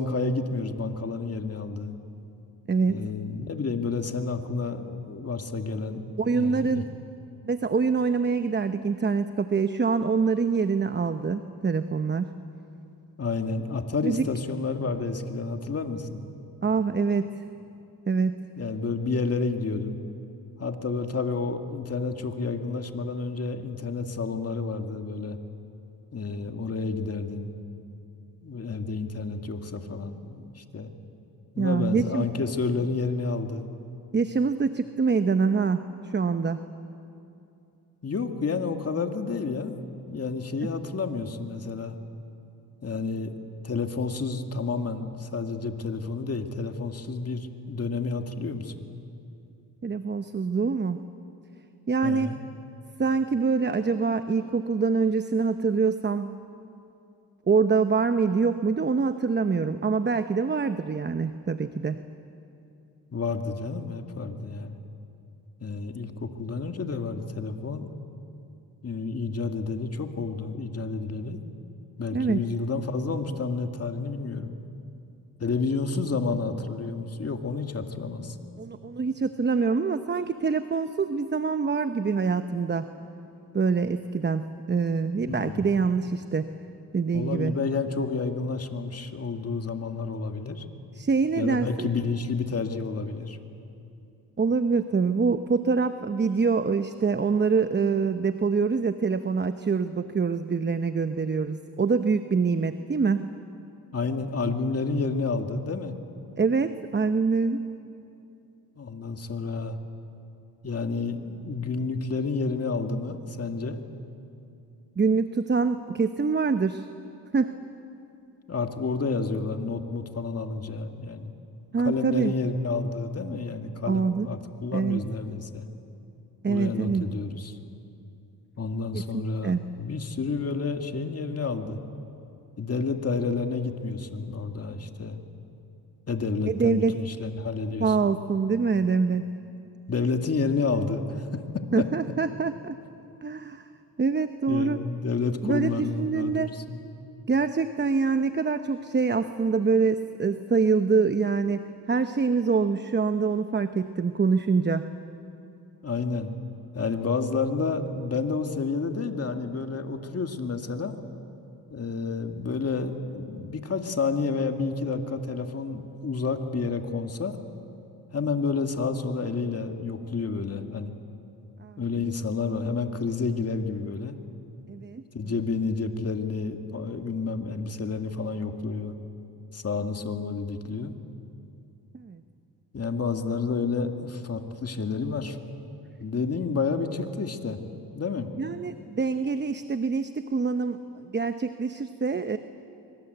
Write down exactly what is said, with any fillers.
bankaya gitmiyoruz, bankaların yerini aldı. Evet. Ee, ne bileyim böyle senin aklına varsa gelen. Oyunların mesela oyun oynamaya giderdik internet kafeye. Şu an onların yerini aldı telefonlar. Aynen. Atari Müzik... istasyonlar vardı eskiden, hatırlar mısın? Ah evet. Evet. Yani böyle bir yerlere gidiyordum. Hatta böyle tabii o internet çok yaygınlaşmadan önce internet salonları vardı böyle. Ee, oraya giderdim. Evde internet yoksa falan işte. Ya, ben yaşım... ankesörlerin yerini aldı. Yaşımız da çıktı meydana ha şu anda. Yok yani o kadar da değil ya. Yani şeyi hatırlamıyorsun mesela. Yani telefonsuz tamamen sadece cep telefonu değil. Telefonsuz bir dönemi hatırlıyor musun? Telefonsuzluğu mu? Yani evet. Sanki böyle acaba ilkokuldan öncesini hatırlıyorsam orada var mıydı yok muydu onu hatırlamıyorum. Ama belki de vardır yani tabii ki de. Vardı canım, hep vardı yani. Ee, ilkokuldan önce de vardı telefon. Ee, icat edeli çok oldu, icat edileli. Belki evet. yüz yıldan fazla olmuş, tam net tarihini bilmiyorum. Televizyonsuz zamanı hatırlıyor musun? Yok, onu hiç hatırlamazsın. Onu, onu hiç hatırlamıyorum ama sanki telefonsuz bir zaman var gibi hayatımda. Böyle eskiden. Ee, belki de yanlış işte. Dediğin olabilir, gibi. Belki çok yaygınlaşmamış olduğu zamanlar olabilir. Şeyi neden? Ya da belki bilinçli bir tercih olabilir. Olabilir tabii. Bu fotoğraf, video işte onları e, depoluyoruz ya, telefonu açıyoruz, bakıyoruz, birilerine gönderiyoruz. O da büyük bir nimet değil mi? Aynen, albümlerin yerini aldı değil mi? Evet, albümlerin. Ondan sonra yani günlüklerin yerini aldı mı sence? Günlük tutan kesim vardır. Artık orada yazıyorlar, not not falan alınca yani. Ha, kalemlerin tabii. yerini aldı değil mi? Yani kalem aldı. Artık kullanmıyoruz evet. neredeyse. Buraya evet, not evet. ediyoruz. Ondan kesinlikle. Sonra bir sürü böyle şeyin yerini aldı. Devlet dairelerine gitmiyorsun orada işte. E-Devlet'ten e bütün işlerini hallediyorsun. Sağ olsun değil mi E-Devlet? Devletin yerini aldı. Evet doğru. Devlet böyle düşündüğünde gerçekten ya ne kadar çok şey aslında böyle sayıldı yani her şeyimiz olmuş şu anda, onu fark ettim konuşunca. Aynen. Yani bazılarında ben de o seviyede değil de hani böyle oturuyorsun mesela böyle birkaç saniye veya bir iki dakika telefon uzak bir yere konsa hemen böyle sağa sola eliyle yokluyor böyle hani. Öyle insanlar var. Hemen krize girer gibi böyle. Evet. İşte cebini, ceplerini, bilmem elbiselerini falan yokluyor. Sağını solunu didikliyor. Evet. Yani bazıları da öyle farklı şeyleri var. Dediğim bayağı bir çıktı işte. Değil mi? Yani dengeli işte bilinçli kullanım gerçekleşirse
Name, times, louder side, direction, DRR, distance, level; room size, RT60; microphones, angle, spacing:
voice 1, 0.0-2.0 2.9-6.0 6.3-6.8 13.2-16.3 18.6-20.0 20.6-25.4 26.1-27.5 28.4-30.9 31.5-33.7 38.0-39.8 40.1-42.0 42.8-43.3 43.6-48.7 52.0-52.4 63.1-64.8 65.6-67.9 68.8-71.4 72.0-74.5 75.4-78.4 85.2-85.7 87.1-90.7 91.4-93.4 103.9-105.9 108.8-109.8 110.6-113.9 118.5-121.3 121.8-125.7 126.5-127.6 128.6-131.8 132.6-135.2 136.1-138.2 139.9-141.9 144.5-146.8 155.8-156.3 156.7-161.0 161.7-167.4 168.1-170.9 171.8-174.2 175.1-179.0 179.5-180.9 182.7-185.4 186.0-187.6 187.9-188.3, left 4 dB, 40° left, 5 dB, 2.2 m, -30 dB
voice 2, 2.7-3.0 6.2-6.8 7.4-12.3 14.0-14.3 16.6-17.3 18.1-18.4 31.6-32.3 34.1-36.6 49.8-51.0 51.9-52.4 53.0-56.4 57.5-62.0 72.1-72.4 78.6-82.9 83.5-84.4 84.7-86.5 86.9-87.5 90.9-91.9 94.4-103.3 106.4-107.6 115.0-116.9 117.3-117.6 121.7-122.3 123.9-124.3 124.7-125.0 126.4-127.1 128.9-129.6 136.5-136.9 137.8-139.2 141.7-142.8 143.2-143.6 144.0-144.8 145.4-146.5 147.3-151.6 151.9-154.9 171.6-171.8 174.7-175.3 181.9-182.2 188.4-190.8 191.0-192.4, right 5 dB, 25° right, 9 dB, 0.9 m, -25 dB
25.0 x 24.5 x 8.1 m, 2.6 s
cardioid pair, 75°, 39 cm